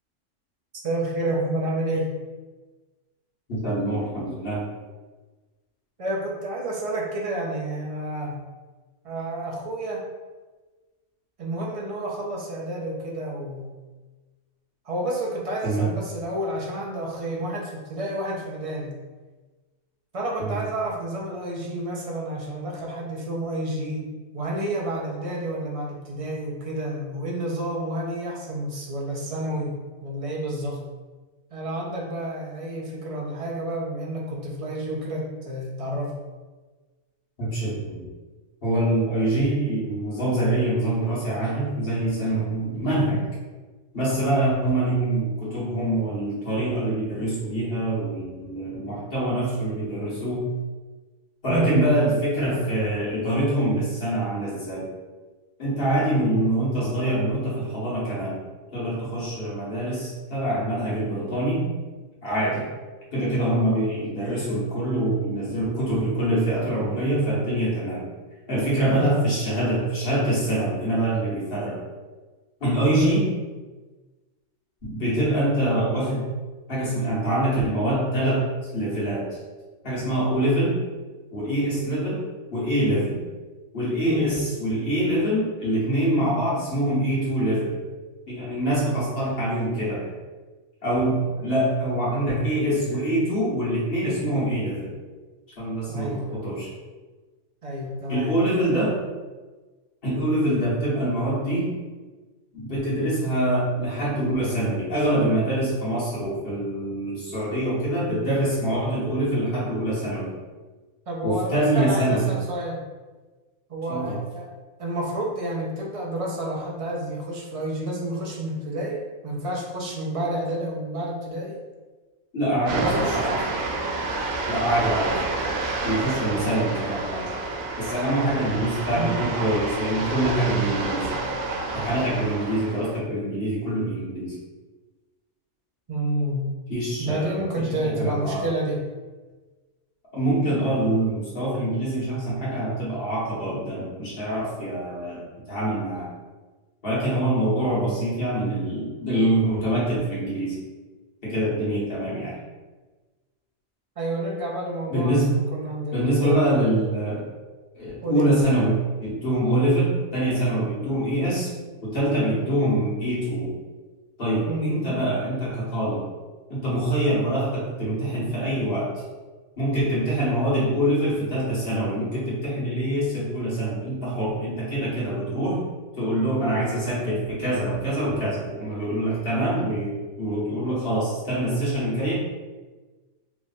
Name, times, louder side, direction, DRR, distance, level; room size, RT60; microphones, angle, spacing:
voice 1, 0.8-2.1 6.0-8.4 9.0-10.0 11.4-13.7 14.9-18.9 20.1-24.0 24.3-30.8 31.5-36.1 51.5-51.8 68.9-69.2 72.9-73.2 84.0-84.3 95.9-96.4 97.6-98.3 111.1-112.8 113.7-114.5 114.8-121.6 122.7-123.1 128.2-128.5 129.0-129.2 135.9-136.5 137.0-138.8 154.0-155.2 155.5-156.5 158.0-158.3 164.5-164.8, right 1 dB, 35° right, -2 dB, 0.6 m, -29 dB
voice 2, 3.5-4.6 15.6-15.9 20.4-20.6 37.4-38.0 38.6-43.2 43.9-50.5 51.4-54.9 55.6-58.4 58.7-61.7 62.2-62.6 63.1-68.1 68.5-71.8 72.6-73.3 74.8-76.2 76.7-78.5 78.7-79.4 79.8-80.8 81.3-82.2 82.5-83.2 83.7-87.8 88.3-90.1 90.8-94.9 95.6-96.7 98.1-99.0 100.0-101.7 102.5-110.3 111.2-112.4 113.9-114.2 122.3-123.4 124.5-125.2 125.8-127.3 127.8-131.1 131.7-134.3 136.7-138.5 140.1-145.2 145.5-146.1 146.8-150.6 151.2-152.4 154.9-155.3 155.9-157.3 157.7-161.5 161.8-163.6 164.2-166.0 166.5-169.0 169.6-175.6 176.0-182.1, right 1 dB, 45° left, -8 dB, 1.6 m, -25 dB
sound 1, 122.7-133.0, right 2 dB, 85° right, 1.1 m, -29 dB
3.5 x 2.4 x 4.1 m, 1.3 s
omnidirectional pair, 1.4 m